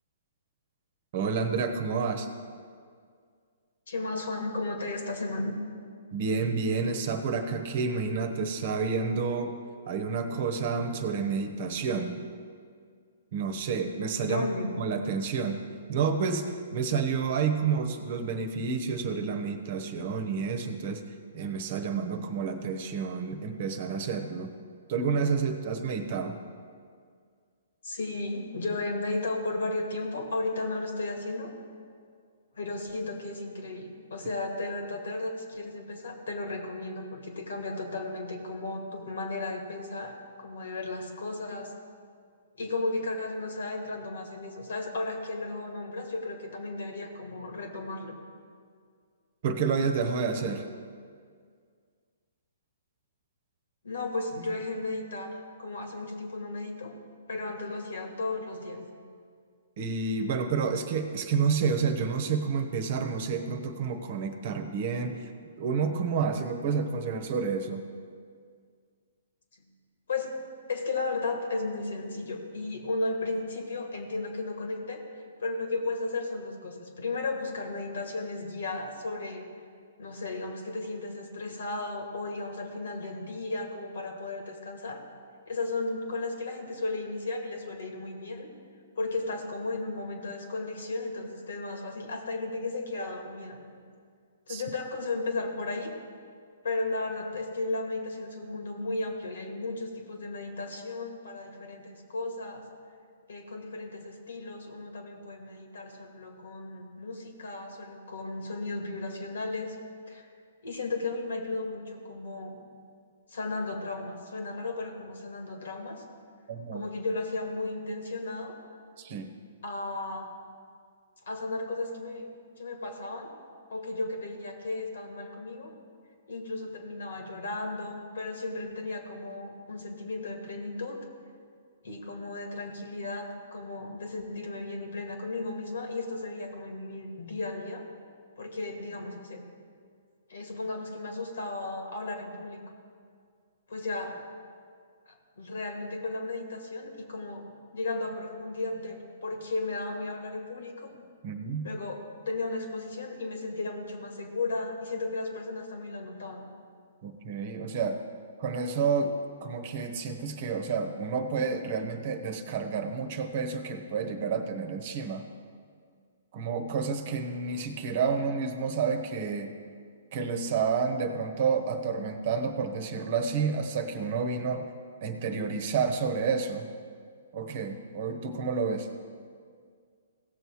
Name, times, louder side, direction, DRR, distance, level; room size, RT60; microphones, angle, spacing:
voice 1, 1.1-2.3 6.1-9.5 9.9-12.2 13.3-14.5 14.8-15.6 15.9-21.0 21.3-24.5 24.9-26.4 49.4-50.6 59.8-65.3 65.6-67.8 94.5-94.6 116.5-116.8 119.0-119.3 151.2-151.7 157.0-158.0 158.4-159.1 159.4-165.2 166.3-169.5 170.1-174.7 175.0-176.7 177.3-178.9, right 5 dB, 50° right, 8 dB, 1.1 m, -29 dB
voice 2, 3.9-5.5 14.2-14.7 27.8-31.5 32.5-41.7 42.6-48.2 53.8-56.9 57.3-58.8 70.1-70.4 70.7-75.0 75.4-79.5 80.0-85.0 85.5-88.5 89.0-93.6 94.5-95.9 96.6-102.6 103.3-109.8 110.1-110.3 110.6-112.6 113.3-116.0 116.7-118.6 119.6-120.3 121.3-122.3 122.6-123.3 123.7-125.7 126.3-131.1 131.8-137.9 138.4-139.4 140.3-142.6 143.7-144.2 145.4-147.5 147.7-151.0 151.6-156.4, left 2 dB, 75° left, 3 dB, 2.1 m, -34 dB
16.5 x 6.9 x 4.7 m, 2.1 s
hypercardioid pair, 130°, 0 cm